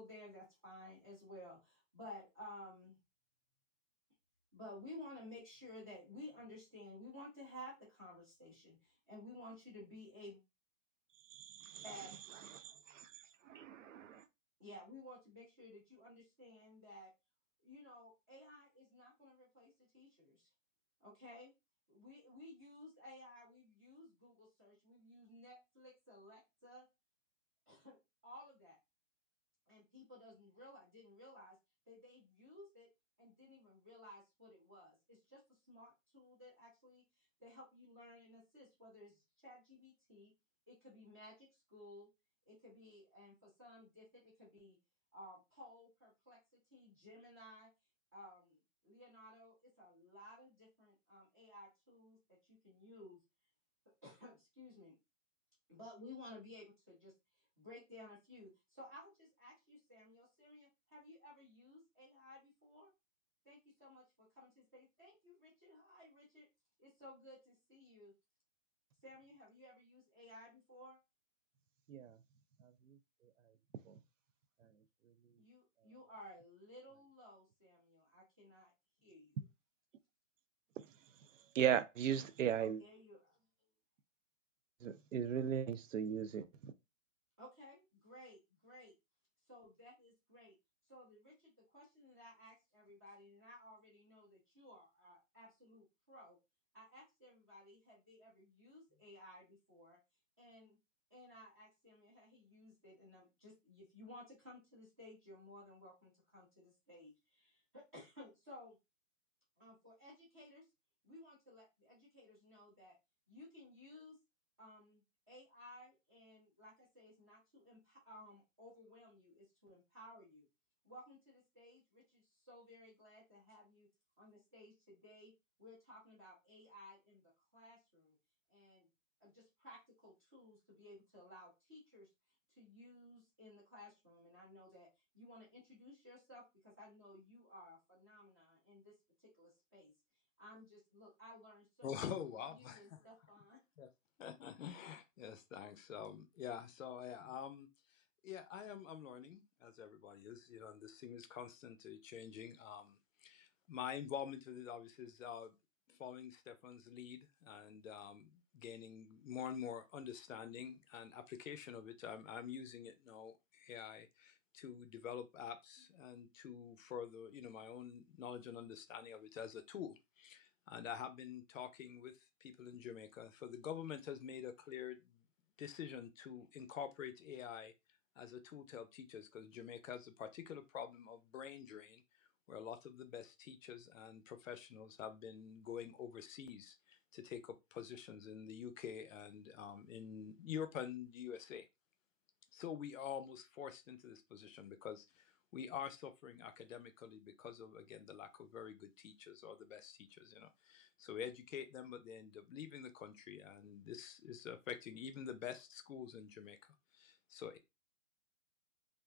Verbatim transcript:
there, that's fine as well. But um, but we want to make sure that we understand. We want to have the conversation, and we want you to be able. Uh, yeah, we want to make sure that you understand that, you know, A I is not going to replace the teachers. Okay. We we use A I, we've used Google search, we've used Netflix, Alexa, all of that. And people doesn't realize, didn't realize that they used it and didn't even realize what it was. It's just a smart tool that actually they help you learn and assist, whether it's ChatGPT, it could be Magic School, it could be, and for some different, it could be uh, Poll, Perplexity, Gemini, um, Leonardo. It's a lot of different um, A I tools that you can use. Excuse me. But we want to be able to just break down a few. So I'll just ask you, Samuel. Samuel, have you ever used A I before? Thank you so much for coming to say. Thank you, Richard. Hi, Richard. It's so good to see you. Samuel, have you ever used A I before? Yeah, I've used A I before. And it's really you uh, you are a little low, Samuel. I cannot hear you. Yeah, I've used A I. Oh, there you are. It's, it's really nice to use it. Okay, great, great. So that is great. So the Richard, the question that I asked everybody, and I already know that you are an absolute pro. I asked everybody, have they ever used A I before? And and I asked Samuel, had he used it? And I'm just, if you want to come to the stage, you're more than welcome to come to the stage. So um, for educators, we want to let the educators know that you can use um, A I, and like I say, it's not to emp- um, overwhelm you, it's to empower you. Welcome to the stage, Richard. So very glad to have you on the stage today. We're talking about A I in the classroom and uh, just practical tools to be able to allow teachers to use in the classroom. And I know that you want to introduce yourself because I know you are a phenomenon in this particular space. I'm just, look, I learned so much Oh, wow. from you and Stefan. Yes. Yes, thanks. Um, yeah, so yeah, um, yeah, I am. I'm learning as everybody is. You know, and this thing is constantly changing. Um, my involvement with it obviously is uh, following Stefan's lead and um, gaining more and more understanding and application of it. I'm I'm using it now, A I, to develop apps and to further, you know, my own knowledge and understanding of it as a tool. And I have been talking with people in Jamaica. For the government has made a clear decision to incorporate A I as a tool to help teachers, because Jamaica has a particular problem of brain drain, where a lot of the best teachers and professionals have been going overseas to take up positions in the U K and um, in Europe and the U S A. So we are almost forced into this position because we are suffering academically because of, again, the lack of very good teachers or the best teachers, you know. So we educate them, but they end up leaving the country, and this is affecting even the best schools in Jamaica. So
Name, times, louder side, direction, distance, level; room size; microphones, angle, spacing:
voice 1, 0.0-3.0 4.5-10.4 11.6-12.2 12.7-12.8 14.6-17.1 17.6-20.5 21.0-21.5 21.9-26.8 27.7-28.0 28.2-28.8 29.7-31.6 31.9-32.9 33.2-35.4 35.7-37.0 37.4-40.3 40.7-42.1 42.5-44.8 45.1-46.4 46.7-47.7 48.1-48.6 48.8-52.2 52.6-53.2 54.0-55.0 55.7-57.1 57.6-62.9 63.4-66.5 66.8-68.1 69.0-71.0 75.4-78.7 79.0-79.4 82.6-83.4 87.4-88.9 89.5-90.5 90.9-96.4 96.7-100.0 100.4-100.8 101.1-108.8 109.6-110.7 111.0-112.9 113.3-114.2 114.6-115.0 115.3-120.5 120.8-123.9 124.2-125.3 125.6-127.2 127.5-128.1 128.5-128.9 129.2-132.1 132.6-134.9 135.1-138.9 139.4-139.9 140.4-142.0 142.5-143.6, left 1 dB, 15° right, 0.5 m, -57 dB
voice 2, 11.3-11.8 12.6-13.1 13.5-14.2 71.9-72.1 73.9-74.0 81.5-82.8 84.8-86.7, right 9 dB, 70° right, 0.5 m, -37 dB
voice 3, 141.8-143.0 143.8-143.9 144.2-155.5 155.9-175.2 175.6-177.7 178.2-182.0 182.5-191.7 192.5-207.6, left 8 dB, 70° left, 0.6 m, -48 dB
3.4 x 2.5 x 2.3 m
hypercardioid pair, 165°, 40 cm